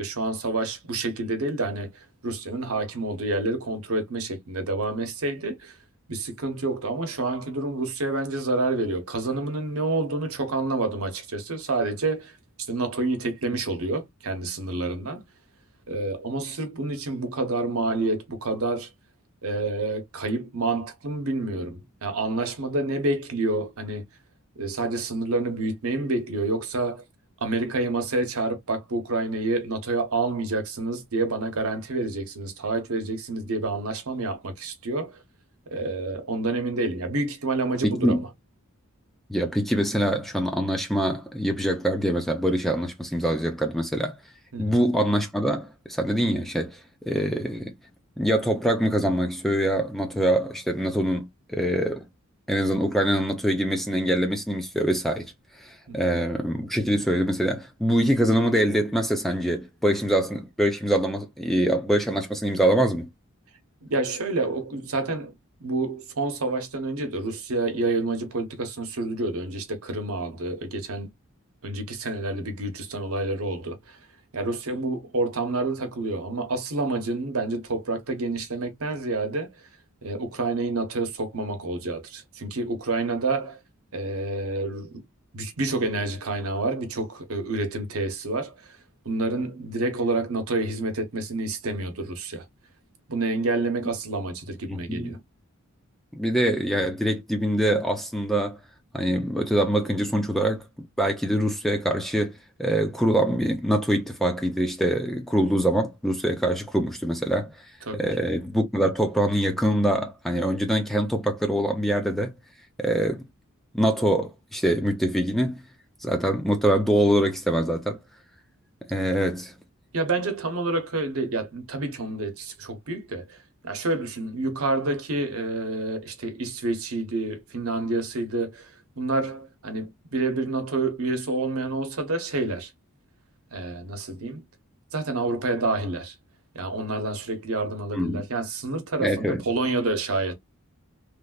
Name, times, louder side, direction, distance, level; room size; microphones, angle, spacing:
voice 1, 0.0-5.8 6.1-12.4 12.7-15.2 15.9-18.9 19.4-24.0 24.6-27.0 27.4-35.2 35.7-38.3 44.5-44.8 55.9-56.0 63.8-65.3 65.6-71.1 71.6-74.0 74.3-79.5 80.0-83.6 83.9-85.0 85.3-88.8 89.0-92.4 93.1-95.2 107.9-108.1 119.9-128.7 129.0-132.7 133.5-134.4 134.9-136.1 136.5-140.4, right 2 dB, 80° right, 1.0 m, -28 dB
voice 2, 37.8-38.2 39.3-44.2 44.6-46.8 47.0-47.7 48.2-52.0 52.5-55.3 55.6-63.1 94.7-95.2 96.1-98.6 98.9-102.3 102.6-107.5 108.0-112.3 112.8-113.2 113.7-115.6 116.0-118.0 118.9-119.5 137.9-138.2 139.0-139.4, right 1 dB, ahead, 0.5 m, -24 dB
3.3 x 2.6 x 2.3 m
head